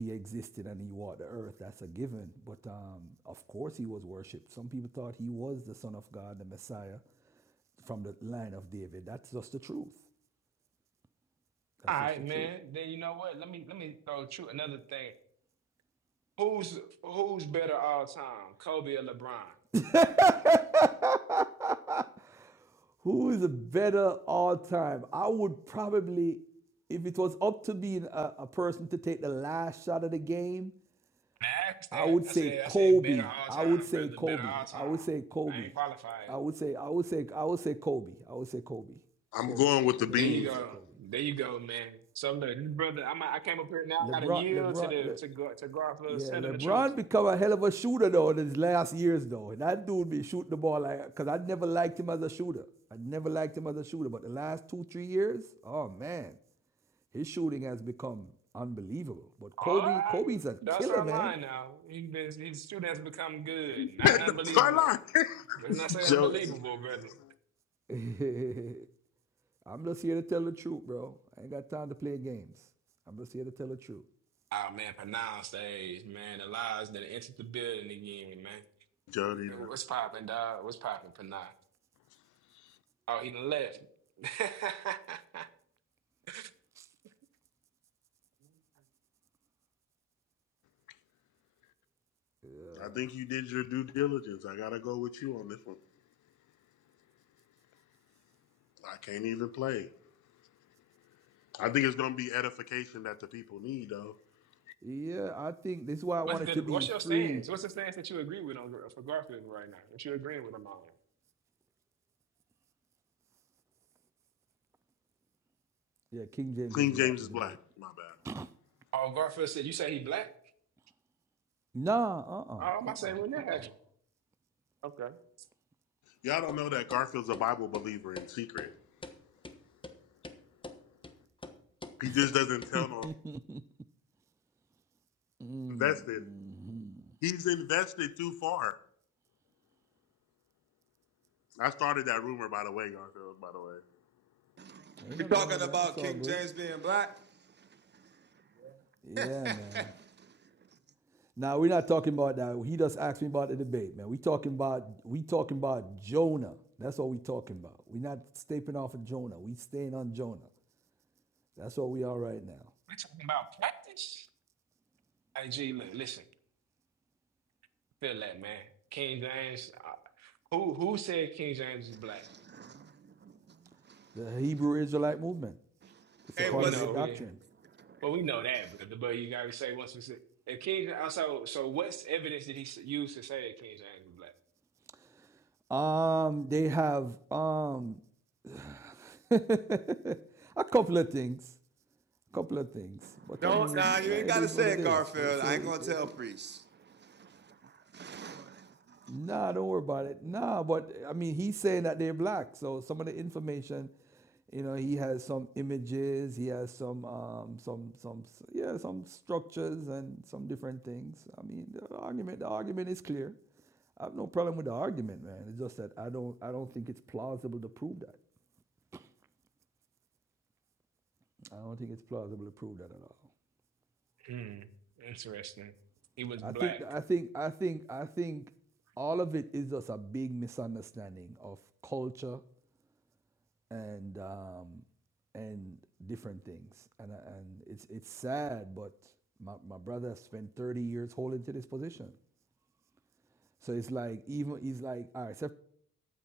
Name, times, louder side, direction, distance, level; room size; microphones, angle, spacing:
voice 1, 0.0-7.0 7.9-9.9 12.4-12.5 19.7-22.6 23.0-26.4 26.9-30.7 31.9-35.7 36.3-38.9 39.5-39.6 40.3-40.5 44.0-45.2 46.1-56.4 57.1-61.3 67.9-68.9 69.7-72.5 73.1-74.0 86.8-86.9 92.4-93.0 104.8-107.4 116.1-117.1 118.2-118.5 121.7-122.7 132.0-132.2 132.7-133.6 135.4-135.9 136.4-137.0 145.0-146.4 149.0-149.9 151.4-158.2 158.5-160.4 161.6-162.6 174.1-175.6 176.3-177.3 185.7-188.0 188.4-191.5 192.3-193.0 193.3-196.0 199.1-203.9 204.5-213.3 214.0-218.1 218.9-219.0 221.5-223.1 226.4-228.4 229.0-231.6 231.8-232.4 233.7-234.8 235.3-238.9 239.4-242.1 243.6-245.5, right 3 dB, 10° right, 0.3 m, -33 dB
voice 2, 11.9-15.1 16.4-19.6 31.4-35.1 35.5-36.3 40.1-46.8 59.6-64.7 65.6-67.1 74.5-78.6 79.5-81.5 83.1-83.9 84.2-85.5 86.3-86.5 106.3-110.9 118.9-120.3 122.6-123.7 124.8-125.2 162.9-164.3 165.3-166.2 168.0-172.3 176.4-177.2 178.0-180.2 180.5-184.3 224.2-224.7 225.0-225.7 226.2-226.8, right 11 dB, 60° right, 0.8 m, -36 dB
voice 3, 39.3-40.5 63.7-66.5 79.1-79.7 92.7-95.8 98.8-99.9 101.5-104.1 116.7-118.2 126.2-128.7 132.0-133.1 135.8-136.2 137.2-138.7 141.6-143.8, left 14 dB, 80° left, 0.6 m, -31 dB
sound 1, 126.5-126.6 126.9-127.0 127.3-127.5 127.7-127.9 128.2-128.3 128.6-128.7 129.0-129.2 129.4-129.6 129.8-129.9 130.2-130.4 130.6-130.8 131.0-131.1 131.4-131.6 131.8-131.9 132.2-132.3 132.6-132.7 133.0-133.1, left 2 dB, 15° left, 1.2 m, -44 dB
voice 4, 144.6-147.1 148.6-148.7 149.2-150.0 172.2-172.9 173.2-173.3 173.9-174.0 174.3-174.4 176.3-176.8 177.8-177.9 193.1-196.6 197.0-199.1, right 7 dB, 35° right, 0.8 m, -33 dB
13.0 x 9.0 x 4.4 m
cardioid pair, 90°, 30 cm